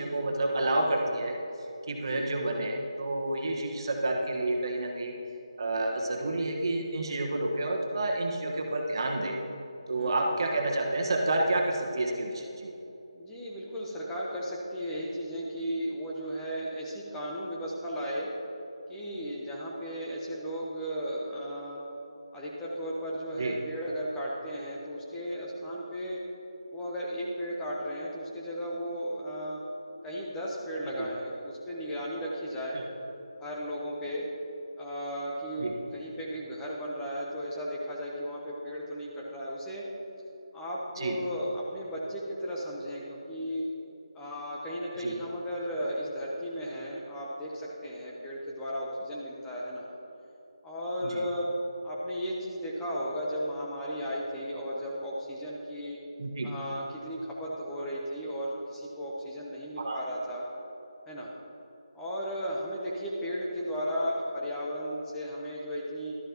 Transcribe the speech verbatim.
वो मतलब अलाउ करती है कि प्रोजेक्ट जो बने, तो ये चीज़ सरकार के लिए कहीं न कहीं अ, ज़रूरी है कि इन चीज़ों को रोके और थोड़ा इन चीज़ों के ऊपर ध्यान दे। तो हुँ। आप क्या कहना चाहते हैं, सरकार क्या कर सकती है इसके पीछे? जी। जी, बिल्कुल सरकार कर सकती है यही चीज़ें कि वो जो है ऐसी कानून व्यवस्था लाए कि जहाँ पे ऐसे लोग अ, अधिकतर तौर पर जो है जी। पेड़ अगर काटते हैं तो उसके स्थान पे वो अगर एक पेड़ काट रहे हैं तो उसके जगह वो अ, कहीं दस पेड़ जी। लगाएँ। उसपे निगरानी रखी जाए हर लोगों पे अ, कि जी। कहीं पे भी घर बन रहा है तो ऐसा देखा जाए कि वहाँ पे पेड़ तो नहीं कट रहा है। उसे आप जी। अपने बच्चे की तरह समझें क्योंकि अ, कहीं न कहीं जी। हम अगर इस धरती में हैं, आप देख सकते हैं पेड़ के द्वारा ऑक्सीजन मिलता है, है ना? और जी। आपने ये चीज़ देखा होगा जब महामारी आई थी और जब ऑक्सीजन की जी। अ, कितनी खपत हो रही थी और किसी को ऑक्सीजन नहीं मिल पा हाँ। रहा था, है ना? और हमें देखिए पेड़ के द्वारा पर्यावरण से हमें जो है इतनी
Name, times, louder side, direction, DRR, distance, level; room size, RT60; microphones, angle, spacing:
voice 1, 0.0-1.3 1.9-5.1 5.6-9.3 9.9-12.7 23.4-23.6 35.6-35.7 41.0-41.2 45.0-45.2 51.0-51.3 56.2-56.5 59.8-60.0, right 2 dB, 50° right, 0 dB, 1.3 m, -29 dB
voice 2, 1.9-2.3 5.7-6.1 9.9-10.3 13.1-18.3 18.9-21.9 22.3-26.2 26.7-29.6 30.0-32.8 33.4-34.3 34.8-39.9 40.5-43.7 44.1-49.9 50.6-51.5 51.8-56.0 56.4-60.5 61.1-61.3 61.9-66.1, equal, 10° left, -5 dB, 0.9 m, -35 dB
12.0 x 10.0 x 3.0 m, 2.8 s
figure-of-eight pair, 160°, 3 cm